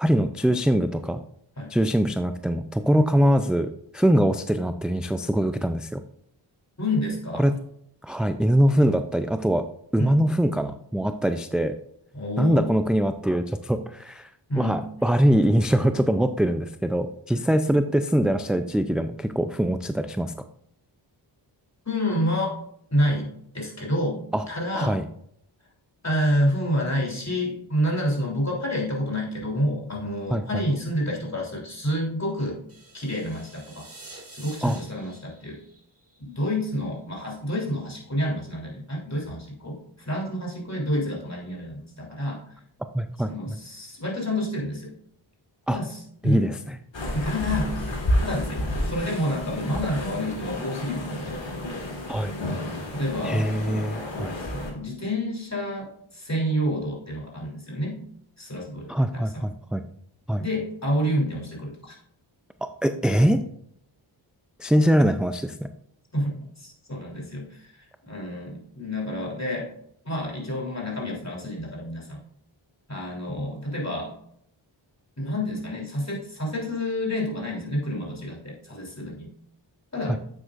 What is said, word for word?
パリの中心部とか、はい。中心部じゃなくても、ところ構わず、糞が落ちてるなっていう印象をすごい受けたんですよ。運ですこれ、か？はい、犬の糞だったり、あとは馬のうん。糞かな、もあったりして、おなんだこのお。国はっていう、ちょっと、うん。まあ、悪い印象をちょっと持ってるんですけど、実際それって住んでらっしゃる地域でも結構糞落ちてたりしますか？運はないですけど、たあ、はだ、い。あー運はないし、なんならその僕はパリは行ったことないけども、あの、はいはい。パリに住んでた人からするとすっごく綺麗な街だとか、すごくちゃんとしたあ、街だっていう、ドイツの、まあ、はドイツの端っこにある街なんだよね。あドイツの端っこフランスの端っこでドイツが隣にあるような街だから、はいはその、いはい。す割とちゃんとしてるんですよ。ただ、あ、すういいでん。すね。ただ、ただですよ。それでもなんかマナーが悪い人が多すぎるんですよ。はい。例えへば、え、はい。自転車専用道っていうのがあるんですよね。ストラスブールにはいはいたくさん。はいはい。はい。で、煽り運転をしてくるとか。あ、え、えー信じられない話ですね。そうなんです。そうなんですよ。うん。だから、で、まあ一応、まあ中身はフランス人だから皆さん。あの、例えば、なんていうんですかね、左折、左折レーンとかないんですよね、車と違って、左折するときに。ただ、はい。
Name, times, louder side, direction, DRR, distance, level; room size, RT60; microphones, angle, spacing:
voice 1, 0.0-1.2 1.7-6.0 7.4-7.6 8.0-9.7 9.9-11.8 12.4-20.3 24.3-24.4 24.7-25.0 30.3-30.6 34.6-34.8 42.9-43.6 45.7-45.8 46.2-46.8 52.1-52.3 53.2-54.3 58.9-59.8 60.3-60.4 62.6-63.4 64.6-65.7 80.1-80.2, equal, ahead, 9 dB, 0.4 m, -23 dB
voice 2, 6.8-7.4 10.0-10.2 12.1-12.6 14.5-14.8 21.9-22.6 22.9-25.0 26.0-32.6 32.9-33.9 34.3-35.6 36.2-42.6 43.3-44.9 45.7-46.5 47.1-47.8 48.2-51.4 52.9-53.5 54.4-58.0 58.4-59.4 60.4-62.0 66.1-66.3 66.6-69.7 70.1-72.2 72.9-74.1 75.2-79.3 79.9-80.2, equal, 35° left, -2 dB, 3.3 m, -29 dB
sound 1, 32.7-36.8, right 2 dB, 30° right, 2.4 m, -48 dB
sound 2, 46.9-54.7, left 1 dB, 65° left, 2.1 m, -30 dB
8.9 x 7.8 x 2.5 m, 0.71 s
cardioid pair, 50°, 48 cm